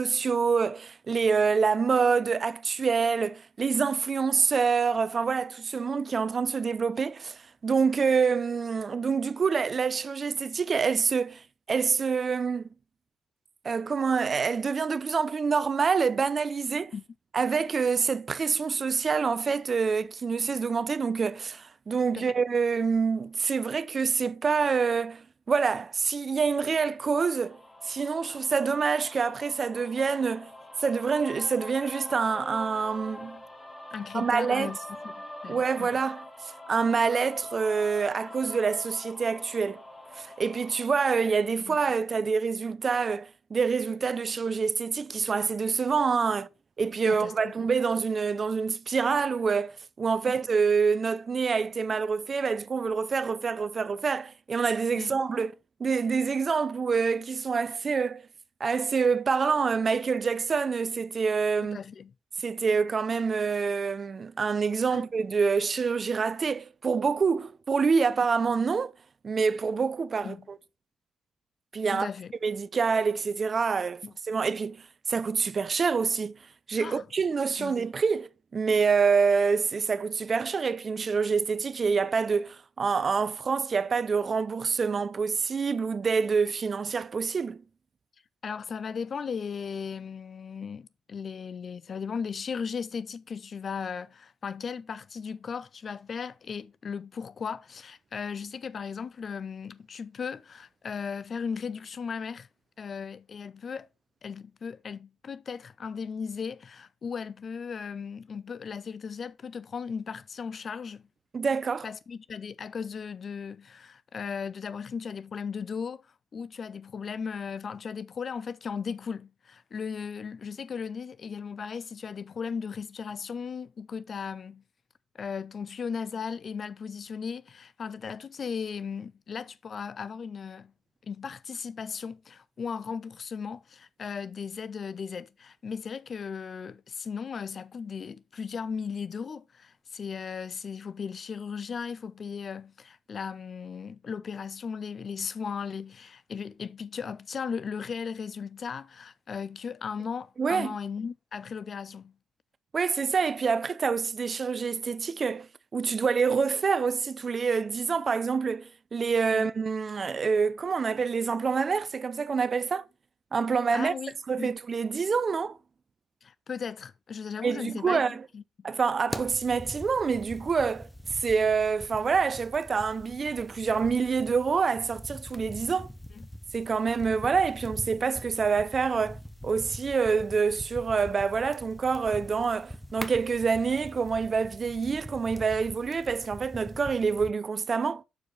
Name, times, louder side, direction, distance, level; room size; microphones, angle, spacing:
voice 1, 0.0-12.7 13.6-16.9 17.3-30.5 30.8-33.4 34.1-34.7 35.5-39.8 40.2-46.5 46.8-55.5 55.8-58.2 58.6-61.8 62.4-68.9 69.2-70.6 71.7-72.1 72.4-74.8 75.1-76.3 76.7-87.6 111.3-111.9 150.4-150.7 152.7-162.8 163.3-163.9 164.3-165.6 167.4-168.2 168.6-175.9 176.5-188.0, right 5 dB, 45° right, 0.5 m, -26 dB
sound 1, 27.3-40.8, left 1 dB, 25° left, 1.8 m, -44 dB
voice 2, 33.9-34.8 35.0-35.2 35.4-36.0 41.7-41.8 47.1-47.3 50.3-50.4 54.9-55.1 61.6-62.1 64.9-65.1 70.2-70.5 71.9-72.3 74.0-74.1 76.8-77.0 77.6-77.8 88.4-102.5 102.8-103.9 104.2-111.1 111.8-116.0 116.3-124.6 125.1-130.7 131.0-152.1 159.3-159.5 163.7-164.6 166.2-168.0 168.3-168.4 176.2-176.3, left 6 dB, 55° left, 0.4 m, -36 dB
sound 2, 169.1-187.3, left 1 dB, 5° left, 0.8 m, -43 dB
6.5 x 4.7 x 4.4 m
hypercardioid pair, 45°, 0 cm